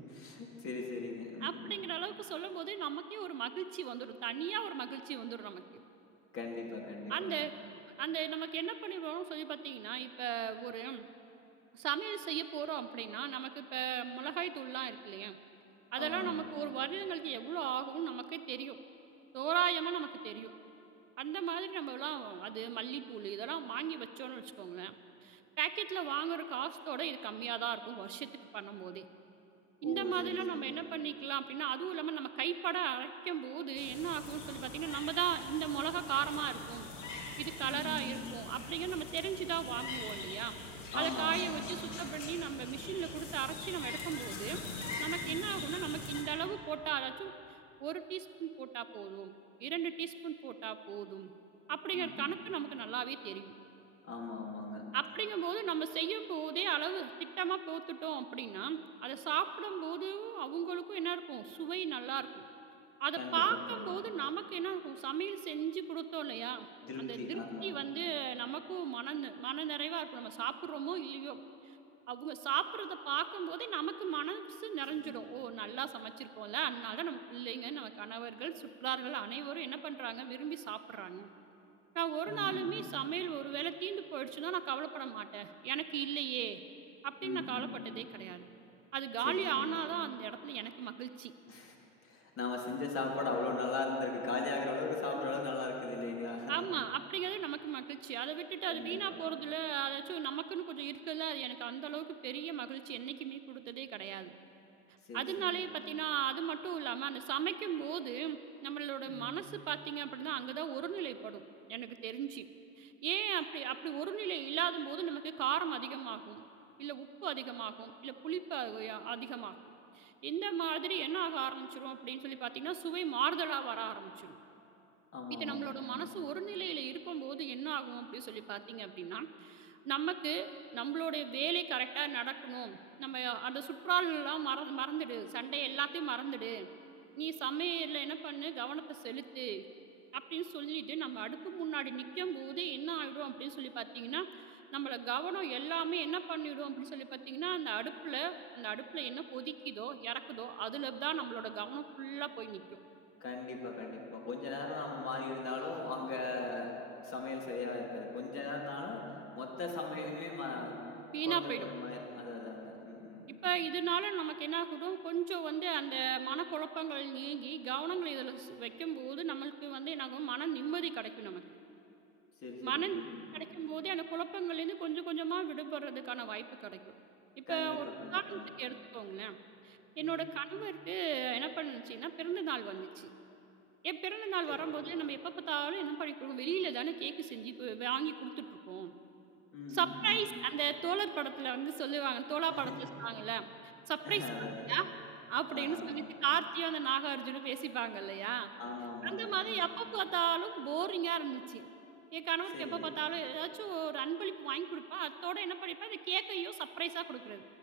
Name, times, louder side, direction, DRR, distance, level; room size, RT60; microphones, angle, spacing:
voice 1, 0.1-1.8 6.3-7.5 16.0-16.4 29.8-30.8 37.6-38.3 40.9-41.7 45.2-45.6 51.9-52.3 54.0-54.9 63.2-63.9 66.8-67.8 74.9-75.1 82.3-82.7 87.2-87.9 89.2-89.8 91.5-91.7 92.0-96.7 98.6-99.2 105.0-105.6 109.1-109.3 125.1-126.2 153.2-156.7 157.0-160.8 161.2-163.5 172.4-173.5 177.5-178.5 180.0-180.3 184.5-184.6 189.5-190.2 192.5-192.7 194.0-194.7 195.5-196.2 198.6-199.7 202.5-202.9, left 3 dB, 35° left, 0 dB, 3.1 m, -40 dB
voice 2, 1.4-5.6 7.1-7.5 8.0-11.1 11.7-15.4 15.9-18.8 19.3-20.5 21.2-24.9 25.2-29.1 29.8-40.6 41.0-44.6 45.0-47.3 47.8-51.3 51.7-53.5 54.9-62.5 63.0-66.7 67.0-71.8 72.1-81.3 81.9-86.6 87.0-88.4 88.9-91.3 96.5-104.3 105.1-111.4 111.7-112.5 112.8-116.4 116.8-119.5 119.9-124.4 125.3-136.7 137.2-139.6 140.1-152.6 161.1-161.7 163.4-171.4 172.6-173.0 173.3-176.9 177.4-177.9 178.1-179.4 179.6-183.1 183.8-188.9 189.7-193.5 193.9-194.9 195.3-198.5 199.0-201.6 202.1-207.4, right 10 dB, 75° right, 11 dB, 0.8 m, -37 dB
sound 1, 33.8-46.2, left 3 dB, 80° left, 2.8 m, -43 dB
24.0 x 8.6 x 6.8 m, 2.9 s
hypercardioid pair, 85°, 37 cm